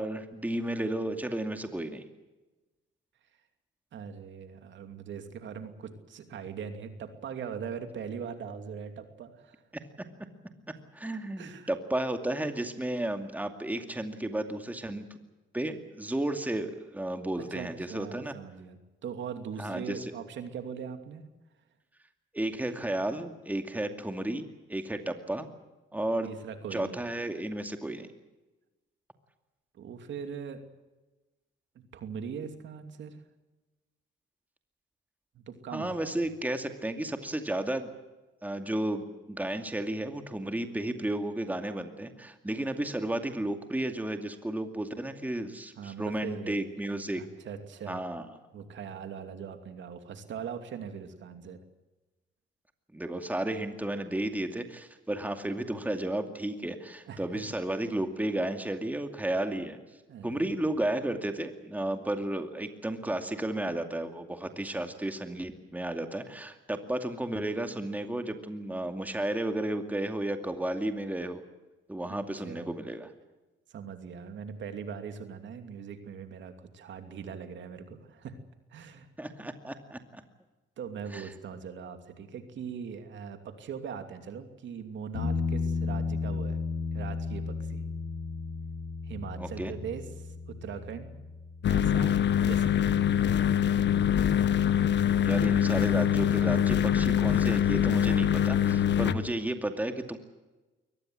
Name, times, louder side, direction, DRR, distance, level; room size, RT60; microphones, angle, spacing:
voice 1, 0.0-2.0 10.7-15.2 15.5-18.3 19.6-20.1 22.3-25.5 25.9-26.3 26.7-28.1 35.7-37.9 38.4-47.2 47.9-48.2 52.9-59.8 60.2-71.4 71.9-73.1 79.2-80.2 81.1-81.3 89.4-89.7 95.2-100.2, right 1 dB, 10° right, 6 dB, 2.5 m, -33 dB
voice 2, 3.9-9.6 11.4-11.7 17.4-21.3 25.9-27.0 29.7-30.6 31.9-33.2 35.3-36.0 45.8-46.6 47.1-48.1 48.5-51.6 57.1-57.4 60.1-60.6 64.6-64.9 72.1-72.2 72.4-72.7 73.7-78.4 78.7-79.1 80.8-86.6 86.9-87.8 89.0-91.2 91.7-93.0, right 7 dB, 70° right, 7 dB, 2.7 m, -41 dB
sound 1, 85.1-92.8 95.8-95.9, left 4 dB, 85° left, 4.8 m, -34 dB
sound 2, 91.6-99.1, left 9 dB, 65° left, 1.3 m, -24 dB
23.0 x 19.5 x 7.8 m, 1.1 s
cardioid pair, 90°, 20 cm